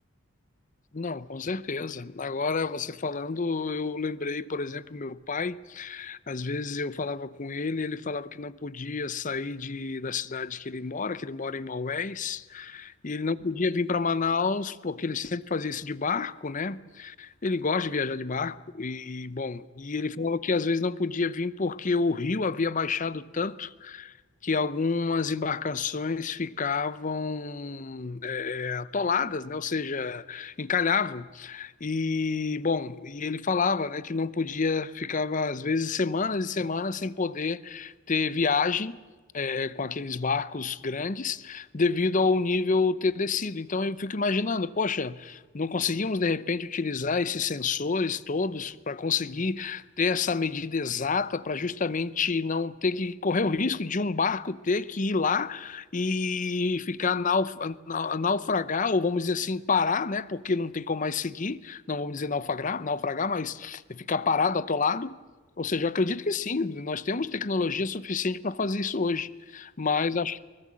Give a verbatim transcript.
Não, com certeza. Agora, você falando, eu lembrei, por exemplo, meu pai, às vezes eu falava com ele, ele falava que não podia sair de, da cidade que ele mora, que ele mora em Maués, e ele não podia vir para Manaus, porque ele sempre fazia isso de barco, né? Ele gosta de viajar de barco, e bom, e ele falava que às vezes não podia vir porque o rio havia baixado tanto que algumas embarcações ficavam é, atoladas, né? Ou seja, encalhavam. E bom, e ele falava, né, que não podia, ficava às vezes semanas e semanas sem poder ter viagem é, com aqueles barcos grandes devido ao nível ter descido. Então eu fico imaginando, poxa, não conseguimos de repente utilizar esses sensores todos para conseguir ter essa medida exata para justamente não ter que correr o risco de um barco ter que ir lá e ficar nauf naufragar, ou vamos dizer assim, parar, né? Porque não tem como mais seguir, não vamos dizer naufragar, naufragar, mas ficar parado, atolado. Ou seja, eu acredito que sim, nós temos tecnologia suficiente para fazer isso hoje, mas acho.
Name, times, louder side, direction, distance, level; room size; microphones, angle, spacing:
voice 1, 0.9-24.1 24.4-39.0 39.3-65.1 65.6-70.4, left 4 dB, 40° left, 0.7 m, -28 dB
23.0 x 20.5 x 7.5 m
head